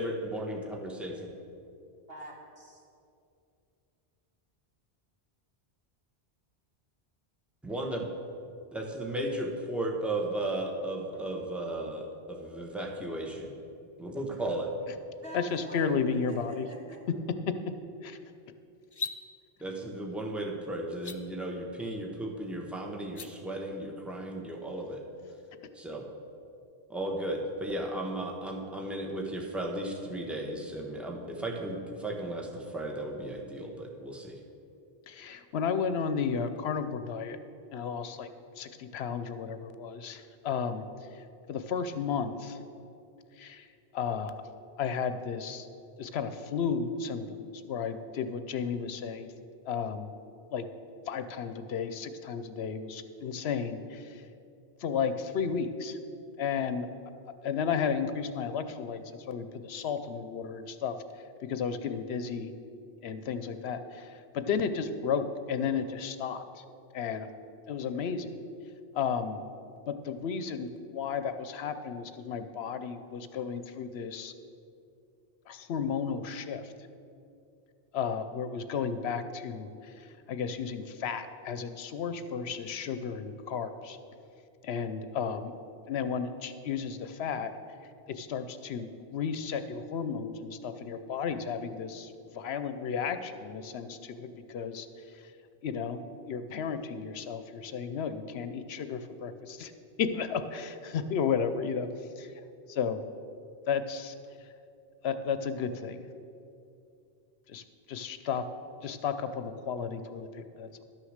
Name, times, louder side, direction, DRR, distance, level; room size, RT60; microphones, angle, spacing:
voice 1, 0.0-1.3 7.6-8.0 8.7-13.5 14.0-14.7 19.6-25.0 25.7-26.0 26.9-34.4, right 1 dB, ahead, 0 dB, 1.0 m, -35 dB
voice 2, 2.1-2.8 15.2-16.0 16.3-17.0, equal, 65° right, -2 dB, 2.1 m, -44 dB
voice 3, 15.3-16.6 18.0-18.2 35.1-37.4 37.7-38.3 38.6-40.8 41.1-42.6 43.4-43.7 43.9-44.3 44.8-45.7 46.0-49.3 49.7-50.1 50.5-50.7 51.1-54.2 54.8-56.0 56.4-56.9 57.4-59.0 59.3-61.0 61.4-62.5 63.0-66.6 66.9-67.3 67.7-68.3 68.9-69.4 69.9-74.3 75.5-76.7 77.9-84.0 84.6-85.5 85.9-87.5 88.1-94.9 95.1-95.2 95.6-96.0 96.3-99.7 100.0-101.9 102.2-102.3 102.7-103.0 103.7-104.1 105.0-106.0 107.5-107.6 107.9-108.4 108.8-110.7, left 6 dB, 75° left, 10 dB, 0.9 m, -33 dB
sound 1, 18.8-19.2 20.9-21.2 23.0-23.3, left 3 dB, 45° left, 0.3 m, -36 dB
12.0 x 6.5 x 6.5 m, 2.6 s
omnidirectional pair, 1.1 m